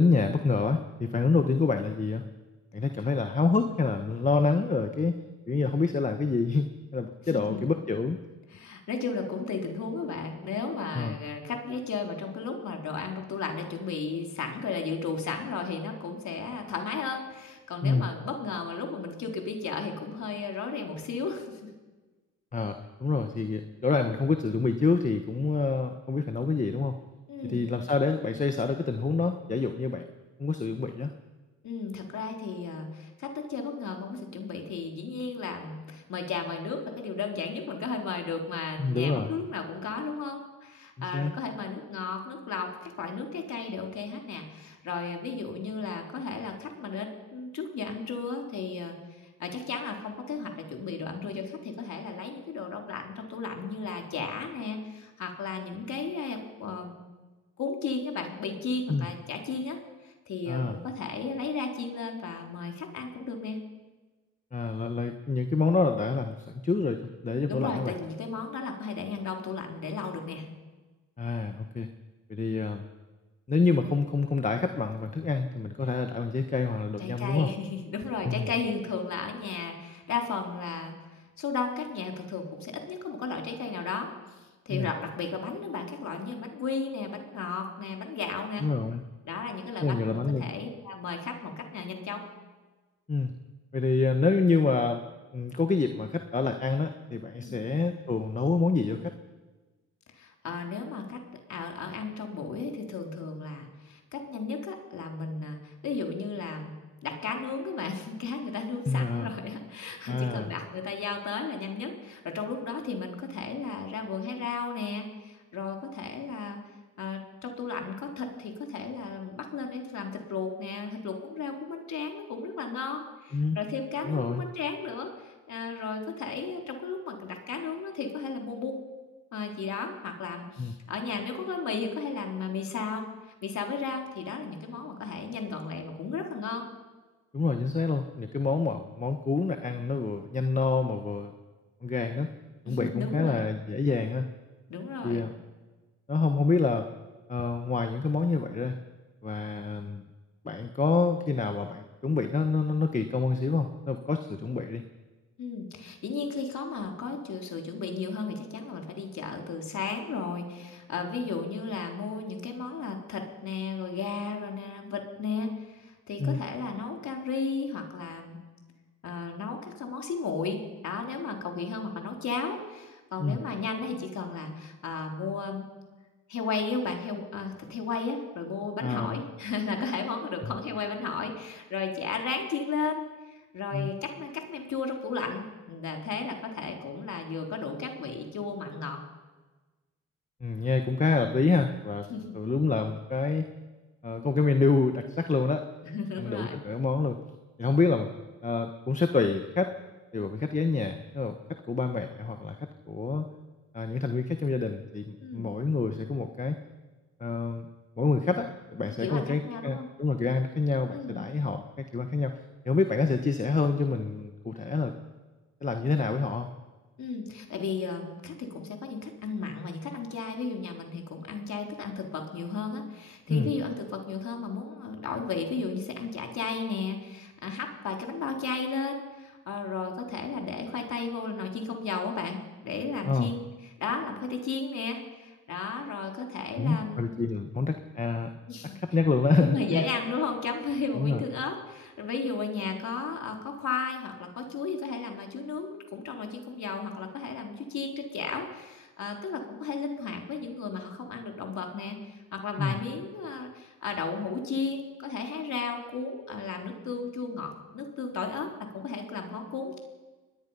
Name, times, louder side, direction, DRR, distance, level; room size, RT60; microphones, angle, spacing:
voice 1, 0.0-2.3 2.7-5.2 5.5-6.7 6.9-8.2 10.9-11.1 17.8-18.1 22.5-26.9 27.4-30.1 30.4-31.1 38.8-39.3 41.0-41.3 58.9-59.1 60.5-60.8 64.5-67.9 71.2-71.9 72.3-72.8 73.5-77.5 78.3-78.5 84.7-84.9 88.6-89.0 89.8-90.5 93.1-93.3 93.7-95.0 95.3-99.1 108.9-109.3 110.1-110.5 123.3-123.6 124.0-124.4 130.6-130.7 137.3-141.3 141.8-142.3 142.6-144.3 145.0-145.3 146.1-146.9 147.3-148.8 149.2-150.0 150.4-154.8 166.2-166.4 173.2-173.4 178.8-179.2 180.4-180.5 183.7-183.9 190.4-192.1 192.3-193.4 194.0-195.6 196.2-197.2 197.6-198.1 198.4-199.7 200.1-201.4 201.7-203.3 203.7-206.6 207.2-207.7 208.0-211.6 211.9-214.9 215.6-216.5 223.3-223.5 233.0-233.3 236.5-238.3 238.7-239.8 240.9-241.2 252.6-252.8, left 4 dB, 25° left, 7 dB, 1.3 m, -27 dB
voice 2, 7.3-7.6 8.5-21.7 27.3-27.7 31.6-56.9 57.6-63.6 67.5-70.5 77.0-84.1 84.7-88.7 89.2-92.2 97.4-97.6 100.1-101.2 101.5-106.7 107.0-116.6 117.0-128.7 129.3-136.7 142.7-143.4 144.7-145.2 155.4-168.4 169.0-175.7 176.3-189.0 192.1-192.4 195.8-196.6 205.2-205.5 209.0-209.9 210.9-211.3 217.0-233.4 233.8-237.0 238.5-238.8 239.4-259.8, left 5 dB, 65° left, 3 dB, 3.6 m, -34 dB
24.5 x 20.0 x 5.6 m, 1.2 s
cardioid pair, 90°, 30 cm